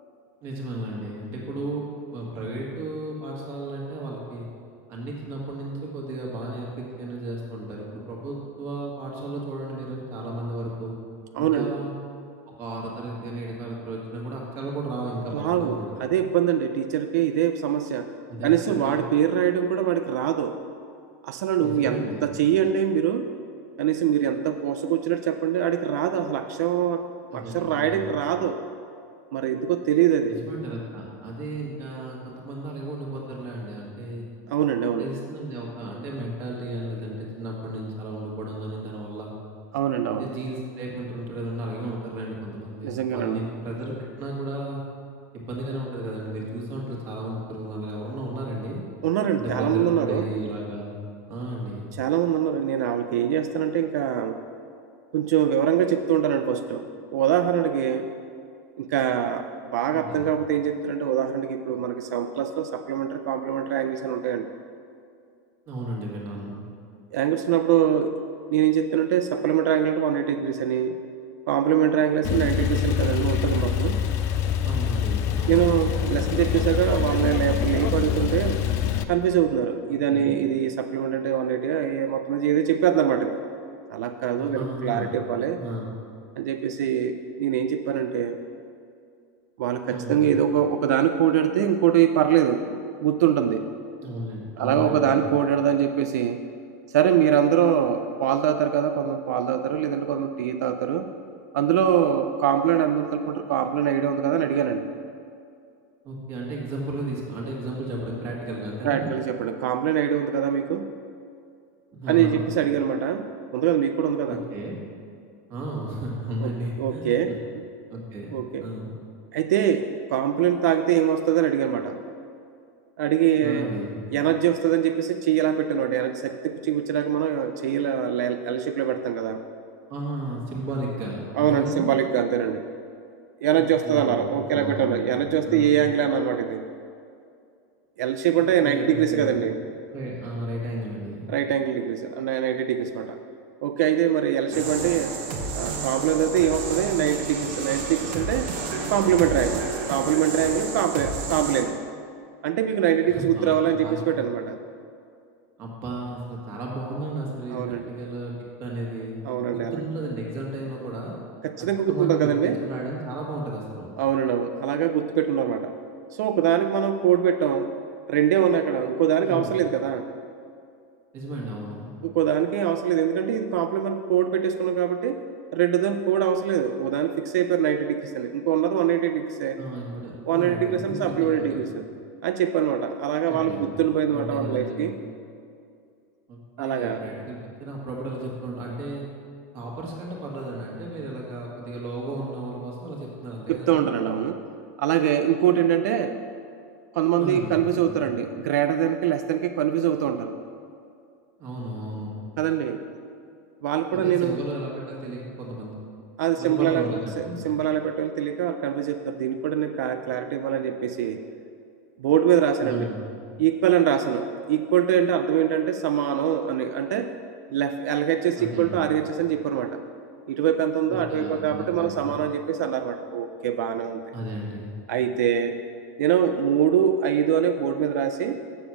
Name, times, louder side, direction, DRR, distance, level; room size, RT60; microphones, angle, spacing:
voice 1, 0.4-4.5 4.9-10.9 11.4-11.9 12.6-15.9 18.3-19.0 21.6-22.3 27.3-28.1 30.3-34.3 35.0-39.3 40.1-44.8 45.3-48.8 49.4-51.0 51.3-51.9 59.9-60.3 65.7-66.6 74.6-75.8 80.1-80.4 84.3-85.2 85.6-85.9 89.8-90.3 94.0-95.3 106.0-109.1 111.9-112.4 114.3-114.7 115.5-117.3 117.9-118.9 123.4-124.0 129.9-131.9 133.5-135.2 135.5-135.8 138.6-139.3 139.9-141.3 144.5-144.6 153.1-154.0 155.6-159.2 159.5-161.2 161.9-162.3 162.6-163.9 169.2-169.7 171.1-172.0 179.6-181.6 183.3-183.7 184.1-184.9 186.3-189.0 189.5-193.9 197.2-197.6 197.9-198.1 201.4-202.2 203.9-205.8 206.3-207.5 212.6-213.1 218.4-218.9 220.9-222.1 224.1-224.7, right 1 dB, 30° right, -2 dB, 1.6 m, -34 dB
voice 2, 11.4-11.7 15.3-18.1 18.4-20.6 21.2-23.3 23.8-27.0 27.3-28.6 29.3-30.4 34.5-35.1 39.7-40.3 42.8-43.4 49.0-50.2 52.0-54.4 55.1-56.8 57.1-58.1 58.8-59.5 59.7-64.5 67.1-68.2 68.5-70.9 71.5-74.0 75.5-78.6 79.1-83.3 83.9-85.6 86.4-88.4 89.6-93.6 94.6-96.4 96.9-101.1 101.5-104.9 108.8-110.9 112.1-113.2 113.5-114.4 116.4-116.5 116.8-117.6 118.3-118.7 119.3-122.0 123.0-123.7 124.1-129.4 131.4-132.6 133.4-136.6 138.0-139.6 141.3-143.2 143.6-145.1 145.5-148.5 148.9-151.7 152.4-154.6 157.5-157.9 159.2-159.8 161.4-162.6 164.0-165.7 166.1-167.7 168.1-170.1 172.0-175.2 175.5-179.6 180.2-181.7 182.2-184.9 186.6-187.0 193.5-194.4 194.8-196.2 196.9-200.3 202.4-202.8 203.6-204.4 206.2-206.9 207.2-211.2 212.0-212.9 213.4-217.1 217.5-219.8 220.3-224.0 224.9-225.6 226.0-228.4, right 10 dB, 85° right, 8 dB, 0.4 m, -23 dB
Male speech man speaking / Car / Idling, 72.2-79.0, left 9 dB, 30° left, 0.4 m, -25 dB
Rolling Stone, 144.5-151.6, right 4 dB, 50° right, 1.1 m, -31 dB
7.0 x 7.0 x 6.1 m, 2.4 s
supercardioid pair, 170°, 9 cm